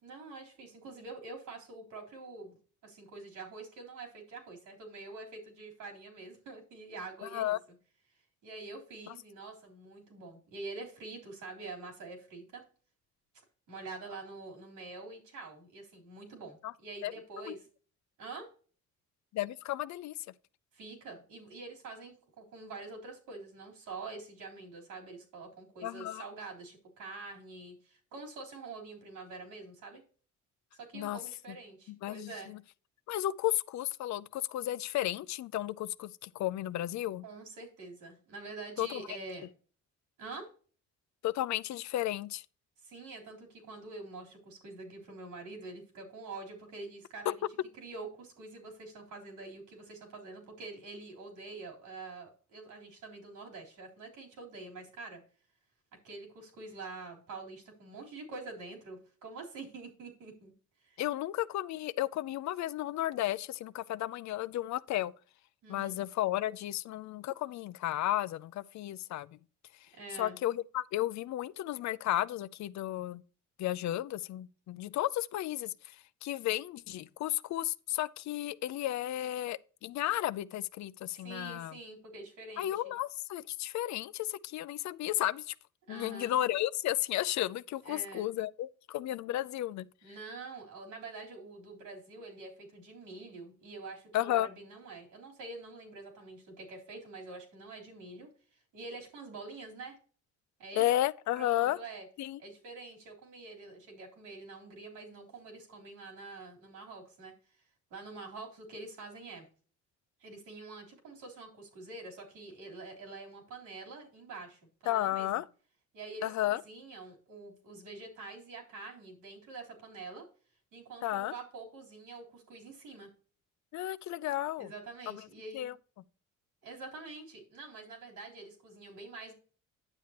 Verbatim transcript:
Não, não é difícil. Inclusive, eu, eu faço o próprio, assim, coisa de arroz que não é feito de arroz, certo? O meu é feito de farinha mesmo e água e é Aham. isso. E aí eu fiz e, Nossa, nossa, muito bom. E aí ele é frito, sabe? A massa é frita, molhada lá no, no mel e tchau. E assim, muito bom. nossa, E aí deve ficar uma depois... Hã? deve ficar uma delícia. Fica. E, e eles fazem com, com várias outras coisas, não só esse de amêndoa, sabe? Eles colocam coisas Aham. salgadas, tipo carne, como se fosse um rolinho primavera mesmo, sabe? Só que um pouco Nossa, diferente. Pois imagina. é, Mas o cuscuz, tu falou, do cuscuz é diferente, então, do cuscuz que come no Brasil? com certeza. Na verdade, Totalmente. é. Hã? Totalmente diferente. Sim, é tanto que quando eu mostro o cuscuz daqui pro meu marido, ele fica com ódio, porque ele diz, cara, a gente que criou o cuscuz e vocês estão fazendo aí o que vocês estão fazendo, porque ele, ele odeia, ah, eu- a gente também do Nordeste, certo? Não é que a gente odeia, mas, cara, aquele cuscuz lá paulista com um monte de coisa dentro, como assim? Eu nunca comi, eu comi uma vez no Nordeste, assim, no café da manhã de um hotel. Mas eh, Uhum. fora disso, nunca comi em casa, nunca fiz, sabe? Só É, que eu, repa- eu vi muito nos mercados aqui do viajando, assim, de todos os países, que vende cuscuz, só que ele é em árabe, tá escrito assim sim, na. sim, porque é Aí eu, diferente. nossa, que diferente esse aqui, eu nem sabia, sabe? Tipo, minha Aham. ignorância, assim, achando que o cuscuz é o que comia no Brasil, né? Não, na verdade o do Brasil ele é feito de milho e eu acho que o Aham. árabe não é. Eu não sei, eu não lembro exatamente do que que é feito, mas eu acho que não é de milho. E ele é tipo umas bolinhas, né? É esse? É, Pronto, aham, é. sim. É diferente. Eu comi ele, eu cheguei a comer ele na Hungria, mas não como eles comem lá na, no Marrocos, né? Lá no Marrocos o que eles fazem é, eles têm uma, tipo como se fosse uma cuscuzeira, só que ela, ela é uma panela embaixo, panela mesmo. Tá, E aí eles aham, cozinham o- os vegetais e a carne dentro dessa panela, enquanto o tá. vapor cozinha o cuscuz em cima. Ah, que legal. Ao Exatamente. mesmo E aí, tempo. exatamente. Não, mas na verdade eles cozinham bem mais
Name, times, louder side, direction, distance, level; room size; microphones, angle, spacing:
voice 1, 0.0-2.6 2.8-7.6 8.4-12.6 13.7-17.7 18.2-18.5 20.7-30.0 30.7-32.5 37.2-39.5 40.2-40.5 42.8-47.5 47.7-55.2 56.0-60.5 60.8-61.0 65.6-66.0 69.9-70.4 81.1-82.9 85.9-86.3 87.8-88.3 90.0-100.0 100.6-100.8 101.4-102.1 102.4-107.3 107.9-109.4 110.2-115.4 115.9-120.2 120.7-123.1 124.6-125.7 126.6-129.3, right 3 dB, 85° right, 3.6 m, -46 dB
voice 2, 7.2-7.6 16.6-16.7 17.0-17.5 19.3-20.1 25.8-26.2 30.9-31.2 31.5-31.6 31.9-32.6 33.1-37.2 38.8-39.0 41.2-42.4 47.3-47.4 61.0-65.1 65.7-69.3 70.2-73.2 73.6-81.7 82.6-85.5 85.9-89.9 94.1-94.5 100.8-101.8 102.2-102.4 114.9-115.4 116.2-116.6 121.0-121.3 123.7-124.7 125.1-125.2 125.5-125.8, left 14 dB, 65° left, 0.5 m, -33 dB
9.9 x 7.5 x 2.9 m
cardioid pair, 90°, 30 cm